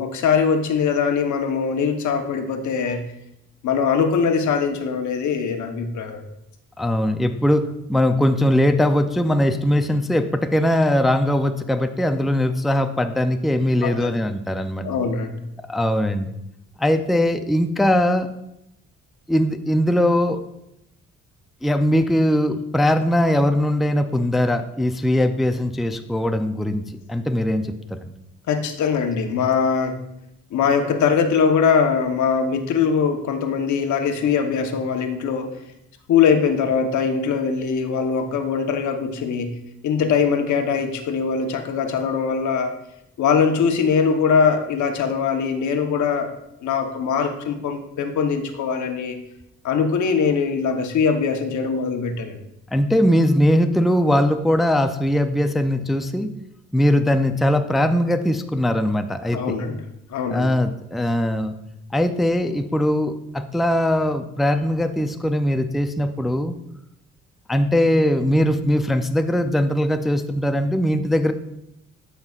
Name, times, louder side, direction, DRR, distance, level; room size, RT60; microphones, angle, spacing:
voice 1, 0.0-3.1 3.6-6.2 13.8-14.1 14.8-15.5 28.5-30.0 30.5-35.6 36.1-39.5 39.8-42.8 43.2-46.3 46.6-49.2 49.6-52.4 59.3-59.8 60.1-60.5, left 6 dB, 75° left, 6 dB, 1.0 m, -21 dB
voice 2, 6.8-14.9 15.6-16.3 16.8-18.3 19.3-20.4 21.6-26.8 27.1-27.7 52.7-56.3 56.7-59.6 60.3-61.5 61.9-66.6 67.5-71.3, left 1 dB, ahead, 8 dB, 0.4 m, -20 dB
12.0 x 5.7 x 2.4 m, 0.83 s
cardioid pair, 90°, 30 cm